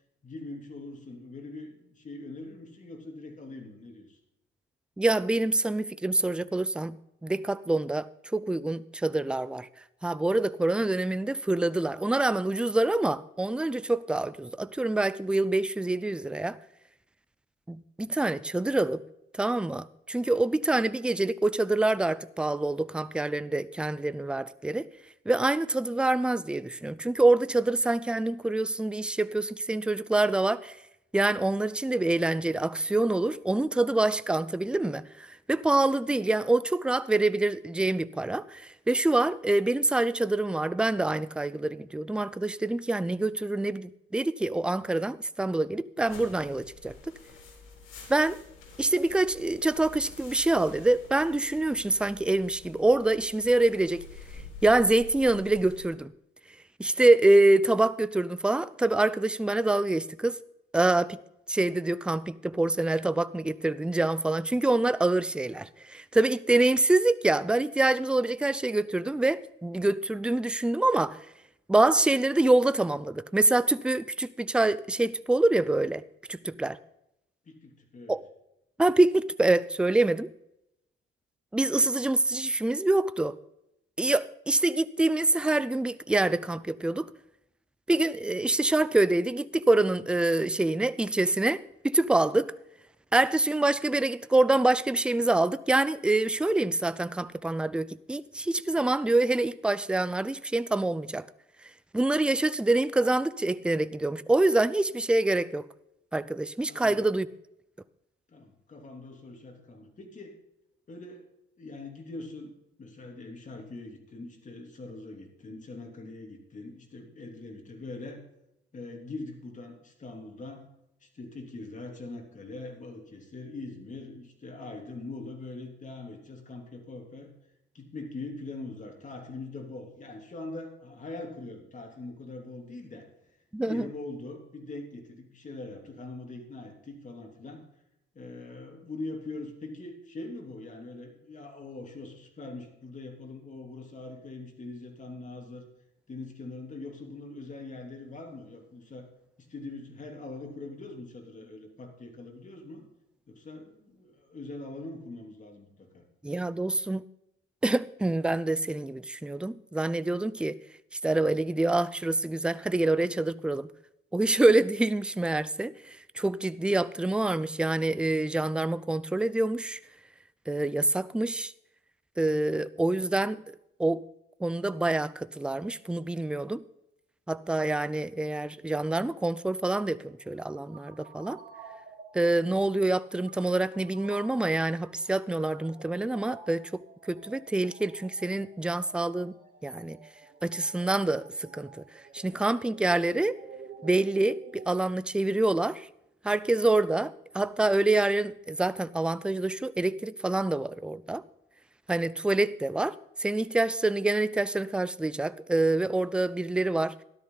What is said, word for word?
girmemiş olursun. Böyle bir şey önerir misin yoksa direkt alayım mı? Ne diyorsun? Ya benim samimi fikrimi soracak olursan Decathlon'da çok uygun çadırlar var. Ha bu arada korona döneminde fırladılar. Ona rağmen ucuzlar ama ondan önce çok daha ucuzdu. Atıyorum belki bu yıl beş yüz yedi yüz liraya bir tane çadır alıp, tamam mı? Çünkü o bir tane bir gecelik, o çadırlar da artık pahalı oldu, kamp yerlerinde kendilerini verdikleri ve aynı tadı vermez diye düşünüyorum. Çünkü orada çadırı sen kendin kuruyorsun, bir iş yapıyorsun ki senin çocuklar da var. Yani onlar için de bir eğlenceli aksiyon olur. Onun tadı başka, anlatabildim mi? Ve pahalı değil. Yani o çok rahat verebileceğim bir para. Ve şu var, e, benim sadece çadırım vardı. Ben de aynı kaygıları gidiyordum. Arkadaş dedim ki yani ne götürür ne bil-" dedi ki o Ankara'dan İstanbul'a gelip ben buradan yola çıkacaktık. Ben işte birkaç e, çatal kaşık gibi bir şey al dedi. Ben düşünüyorum şimdi sanki evmiş gibi. Orada işimize yarayabilecek. Yani zeytinyağını bile götürdüm. İşte e, tabak götürdüm falan. Tabii arkadaşım benimle dalga geçti kız. Aa, pik- şeyde diyor, kampikte porselen tabak mı getirdin, cam falan. Çünkü onlar ağır şeyler. Tabii ilk deneyimsizlik ya. Ben ihtiyacımız olabilecek her şeyi götürdüm ve götürdüğümü düşündüm ama bazı şeyleri de yolda tamamladık. Mesela tüpü, küçük bir çay şey tüpü olur ya, böyle küçük tüpler. Piknik tüpü, evet. O, ha piknik tüpü, evet söyleyemedim. Biz ısıtıcı mısıtıcı işimiz yoktu. Ya, işte gittiğimiz her gün bir yerde kamp yapıyorduk. Bir gün e, işte Şarköy'deydi. Gittik oranın e, şeyine, ilçesine. Bir tüp aldık. Ertesi gün başka bir yere gittik. Oradan başka bir şeyimizi aldık. Yani e, şöyleymiş zaten, kamp yapanlar diyor ki ilk, hiçbir zaman diyor, hele ilk başlayanlarda hiçbir şeyin tam olmayacak. Bunları yaşadıkça, deneyim kazandıkça eklenerek gidiyormuş. O yüzden hiçbir şeye gerek yok arkadaşım. Hiç kaygı da duyup yok. Tamam, kafamda o soru işareti kalmış. Peki böyle, yani gidiyorsun mesela, diyelim Şarköy'e gittin, işte Sarız'a gittin, Çanakkale'ye gittin, işte Edremit'e, böyle e, girdik buradan İstanbul'dan, işte Tekirdağ, Çanakkale, Balıkesir, İzmir, işte Aydın, Muğla, böyle devam edeceğiz. Kamp yapa yapa gitmek gibi bir planımız var. Tatilimiz de bol. Yani şu anda hayal kuruyorum. Tatilim o kadar bol değil de diyelim oldu. Bir denk getirdik, bir şeyler yaptık. Hanımı da ikna ettik falan filan. Ee, bunu yapıyoruz. Peki şey mi bu? Yani öyle ya, o şurası süpermiş, burada yapalım. O burası harikaymış, deniz yatağının hazır, deniz kenarında. Yoksa bunun özel yerleri var mı? Yoksa istediğimiz her alana kurabiliyoruz mu çadırı? Öyle pat diye kalabiliyoruz mu? Yoksa özel alanı mı kurmamız lazım mutlaka? Ya dostum, ben de senin gibi düşünüyordum. Zannediyordum ki işte arabayla gidiyor. Ah şurası güzel. Hadi gel oraya çadır kuralım. O iş öyle değilmiş meğerse. Çok ciddi yaptırımı varmış. Yani e, jandarma kontrol ediyormuş. E, yasakmış. E, o yüzden o konuda bayağı katılarmış. Bunu bilmiyordum. Hatta yani eğer jandarma kontrol falan da yapıyormuş öyle alanlarda falan. Ee, ne oluyor yaptırım tam olarak ne bilmiyorum ama yani hapis yatmıyorlardı muhtemelen ama e, çok kötü ve tehlikeli. Çünkü senin can sağlığın yani açısından da sıkıntı. Şimdi kamping yerleri belli bir alanla çeviriyorlar. Herkes orada. Hatta öyle yerlerin zaten avantajı da şu, elektrik falan da var orada. Hani tuvalet de var. Senin ihtiyaçlarını, genel ihtiyaçlarını karşılayacak e, ve orada birileri var.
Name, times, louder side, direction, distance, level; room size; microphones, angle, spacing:
voice 1, 0.2-4.2 77.4-78.2 106.7-107.0 108.3-110.3 110.9-111.2 111.6-112.5 112.8-118.2 118.7-120.6 121.0-127.3 127.7-133.1 133.6-137.6 138.1-145.6 146.1-149.1 149.4-152.8 153.3-156.1, left 2 dB, 40° left, 3.1 m, -42 dB
voice 2, 5.0-9.7 10.0-16.6 17.7-19.0 19.3-24.9 25.3-30.7 31.1-46.9 48.1-48.4 48.8-54.0 54.6-56.1 56.8-60.4 60.7-61.2 61.5-71.2 71.7-76.0 76.3-76.8 78.1-78.2 78.8-80.3 81.5-83.3 84.0-87.1 87.9-92.5 93.1-101.3 101.9-105.6 106.1-107.3 133.5-133.9 156.2-157.0 157.6-160.6 161.0-163.7 164.1-169.8 170.5-171.5 172.2-173.4 173.8-174.0 174.4-176.6 177.3-181.4 182.1-186.8 187.1-189.3 189.6-190.0 190.4-191.7 192.1-193.4 193.8-195.9 196.2-201.2 201.9-206.9, right 2 dB, 5° right, 0.5 m, -26 dB
sound 1, 46.0-55.9, left 3 dB, 85° left, 3.4 m, -48 dB
sound 2, 180.1-194.7, right 6 dB, 45° right, 2.7 m, -49 dB
13.5 x 12.0 x 4.0 m
cardioid pair, 90°, 20 cm